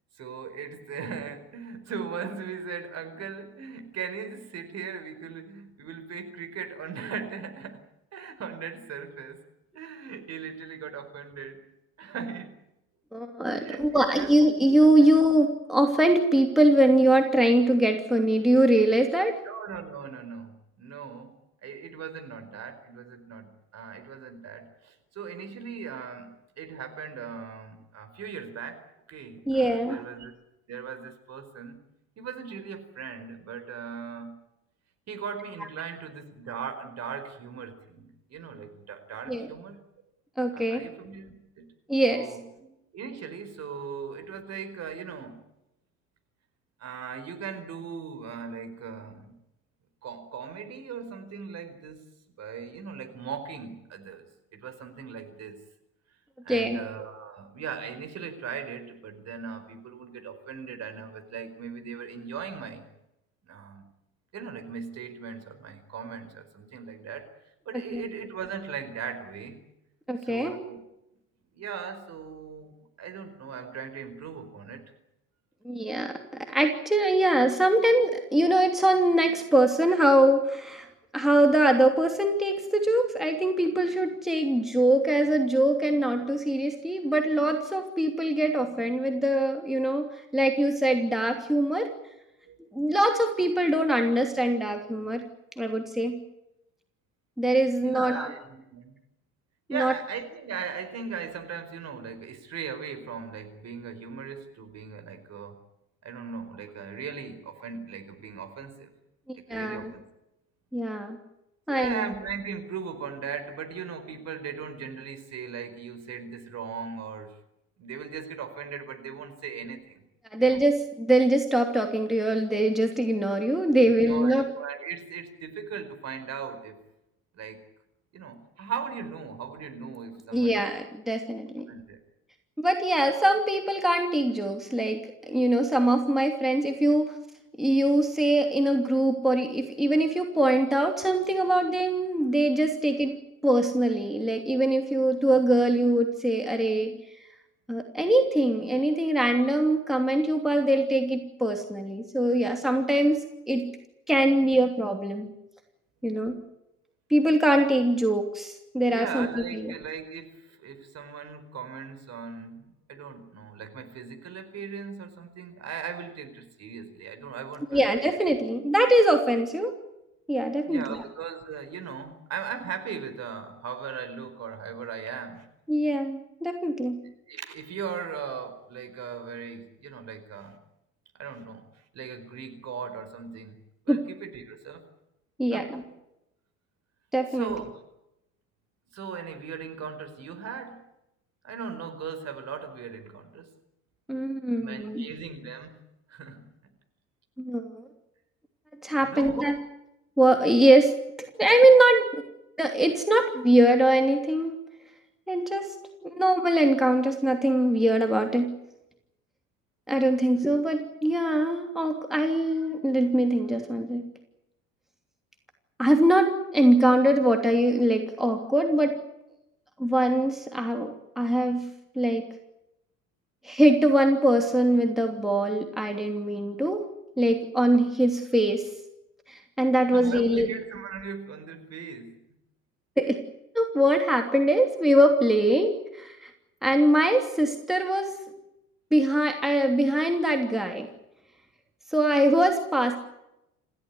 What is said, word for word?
So it's so once we said, Uncle, can you just sit here? We will we will play cricket on that on that surface. He literally got offended. Uh, wha- you Yes. you you offend people when you are trying to get funny. Do you realize that? No, no, no, no, no, no. I- It wasn't not that. It wasn't not. Uh, it wasn't that. So initially, um, it happened um, a few years back. Okay, uh, there Yeah. was this, there was this person. He wasn't really a friend, but uh, he got me inclined to this dark, dark humor thing. You know, like da- dark Yeah. humor. Uh, are you Okay. familiar with it? Yes. So initially, so it was like uh, you know, uh, you can do uh, like. Uh, co- comedy or something like this by you know like mocking others. It was something like this. And Okay. uh, yeah, I initially tried it, but then uh, people would get offended, and I was like, maybe they were enjoying my um, you know like my statements or my comments or something like that, but it, Okay. it, it wasn't like that way. Okay. So yeah, so I don't know, I'm trying to improve upon it. Yeah. Actually, yeah. Sometimes you know it's on next person how how the other person takes the jokes. I think people should take joke as a joke and not too seriously. But lots of people get offended with the you know like you said dark humor. Lots of people don't understand dark humor. I would say there is Yeah, not I- Yeah, not I, I think I, I think I sometimes you know like stray away from like being a humorist to being a, like a, I don't know, like a really offend like a being offensive, like really yeah offensive. yeah So I yeah, know. I'm trying to improve upon that, but you know, people they don't generally say like you said this wrong, or they will just get offended, but they won't say anything. Yeah, You they'll know. just they'll just stop talking to you or they just ignore you. They No, will not. no, and it's it's difficult to find out if like you know how would you know how would you know if someone is Yeah, definitely. offended? But yeah, some people can't take jokes. Like, you know, some of my friends, if you you say in a group or if even if you point out something about them, they just take it personally. Like even if you to a girl you would say, "Arey, uh, anything, anything random comment you pass, they'll take it personally." So yeah, sometimes it can be a problem, you know. People can't take jokes. There are Yeah, some people. like like if if someone comments on, I don't know, like my physical appearance or something, I I will take it seriously. I don't I won't Yeah, like definitely. That is offensive. Yeah, yeah, definitely. because uh, you know I'm I'm happy with uh, however I look or however I am. Yeah, definitely. If, if you're uh, like a very you know like uh, I don't know, like a Greek god or something, well keep it to yourself. Yeah, No. definitely. So so any weird encounters you had? I don't know. Girls have a lot of weird encounters. Men Mm, chasing them. no, that's happened. No. That well, yes. I mean, not. uh, It's not weird or anything. It's just normal encounters. Nothing weird about it. I don't think so. But yeah, I'll. I'll let me think just one sec. I've not encountered what are you like awkward, but once I I have like hit one person with the ball I didn't mean to, like on his face, and that was How do you really. hit someone on your on their face? What happened is we were playing, and my sister was behind uh, behind that guy, so I was pass.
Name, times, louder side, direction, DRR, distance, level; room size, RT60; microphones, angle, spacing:
voice 1, 0.2-7.8 8.1-9.4 9.7-11.6 12.0-12.6 13.4-14.6 19.4-21.3 21.6-28.8 29.1-30.3 30.7-31.8 32.2-34.4 35.1-39.8 40.5-41.7 42.1-45.4 46.8-49.4 50.0-52.0 52.4-55.6 56.4-62.9 63.4-63.9 64.3-67.3 67.6-69.6 70.2-70.8 71.5-72.7 73.0-74.8 92.5-92.6 97.8-99.0 99.7-105.6 106.0-108.9 109.5-110.0 111.7-117.3 117.8-120.0 120.4-120.6 123.8-126.8 127.3-127.6 128.1-130.6 131.7-132.0 158.8-167.8 170.7-175.5 177.3-180.5 181.1-183.6 183.8-184.8 185.5-185.8 187.3-187.7 188.9-190.9 191.4-193.5 194.6-195.7 196.1-196.5 199.0-199.5 229.9-232.2, right 6 dB, 40° right, 7 dB, 4.9 m, -38 dB
voice 2, 13.1-19.4 29.5-30.0 39.3-39.5 40.4-40.8 41.9-42.3 56.5-56.8 67.9-68.0 70.1-70.6 75.6-80.9 81.1-91.9 92.7-95.2 95.6-96.2 97.4-98.3 99.7-99.9 109.3-109.9 110.7-111.2 111.7-112.0 120.3-124.5 130.3-131.7 132.6-135.0 135.3-137.2 137.6-143.2 143.4-146.9 147.2-147.3 147.7-153.7 154.1-155.3 156.0-156.4 157.1-159.7 167.7-169.7 170.3-171.0 175.7-177.0 183.9-184.0 185.4-185.8 187.1-187.5 194.1-195.1 197.4-197.8 198.8-199.6 200.2-200.9 201.2-202.1 202.6-204.6 205.3-205.7 206.0-208.5 209.9-214.1 215.8-219.0 219.8-221.7 221.9-222.3 223.4-226.8 227.2-228.7 229.3-230.5 233.0-233.2 233.5-236.3 236.6-238.2 238.9-240.9 241.9-243.0, right 1 dB, ahead, 3 dB, 2.9 m, -23 dB
28.0 x 15.5 x 9.8 m, 0.87 s
figure-of-eight pair, 65°, 41 cm